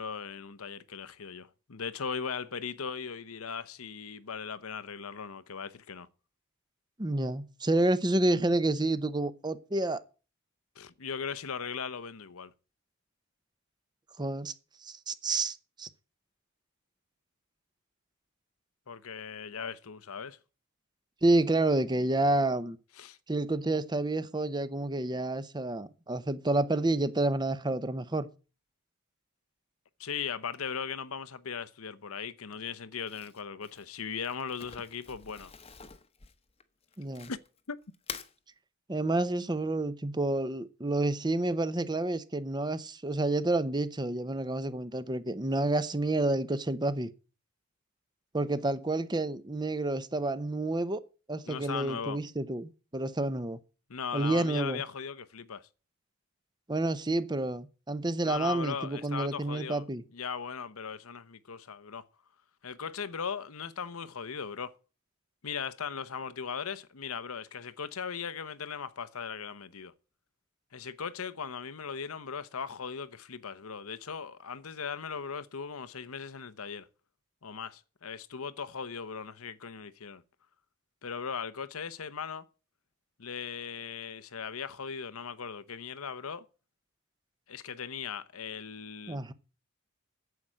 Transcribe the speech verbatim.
en un taller que he elegido yo. De hecho, hoy voy al perito y hoy dirá si vale la pena arreglarlo o no, que va a decir que no. Ya. Sería gracioso que dijera que sí y tú como, hostia. Yo creo que si lo arregla lo vendo igual. Joder. Porque ya ves tú, ¿sabes? Sí, claro, de que ya, si el coche ya está viejo, ya como que ya se aceptó la pérdida y ya te van a dejar otro mejor. Sí, aparte, bro, que nos vamos a pirar a estudiar por ahí, que no tiene sentido tener cuatro coches. Si viviéramos los dos aquí, pues bueno. Ya. Además, eso, bro, tipo, lo que sí me parece clave es que no hagas, o sea, ya te lo han dicho, ya me lo acabas de comentar, pero que no hagas mierda del coche del papi. Porque tal cual que el negro estaba nuevo hasta no que lo nuevo. tuviste tú, pero estaba nuevo. No, el la mami ya lo había jodido que flipas. Bueno, sí, pero antes de la no, mami, no, bro, tipo cuando lo tenía el papi. Ya, bueno, pero eso no es mi cosa, bro. El coche, bro, no está muy jodido, bro. Mira, están los amortiguadores. Mira, bro, es que a ese coche había que meterle más pasta de la que le han metido. Ese coche, cuando a mí me lo dieron, bro, estaba jodido que flipas, bro. De hecho, antes de dármelo, bro, estuvo como seis meses en el taller. O más. Estuvo todo jodido, bro. No sé qué coño le hicieron. Pero, bro, al coche ese, hermano, le... se le había jodido, no me acuerdo qué mierda, bro. Es que tenía el... Ah.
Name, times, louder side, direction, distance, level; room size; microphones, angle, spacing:
voice 1, 0.0-6.1 10.8-12.5 18.9-20.4 23.0-23.2 30.0-35.5 37.3-37.4 37.7-37.8 51.5-52.2 53.9-55.7 58.2-59.9 60.1-62.1 62.6-64.7 65.4-69.9 70.7-76.9 77.4-80.2 81.0-82.4 83.2-86.5 87.5-89.2, left 6 dB, 85° left, 0.9 m, -38 dB
voice 2, 7.0-10.0 14.2-14.5 14.8-15.9 21.2-22.8 23.3-28.3 37.0-37.3 38.9-47.1 48.3-51.0 51.3-53.6 54.1-54.8 56.7-60.0 89.1-89.3, right 2 dB, 20° right, 0.8 m, -29 dB
Crumpling crinkling, 33.0-37.6 37.9-38.3, left 6 dB, 30° left, 0.9 m, -46 dB
9.5 x 7.7 x 8.6 m
head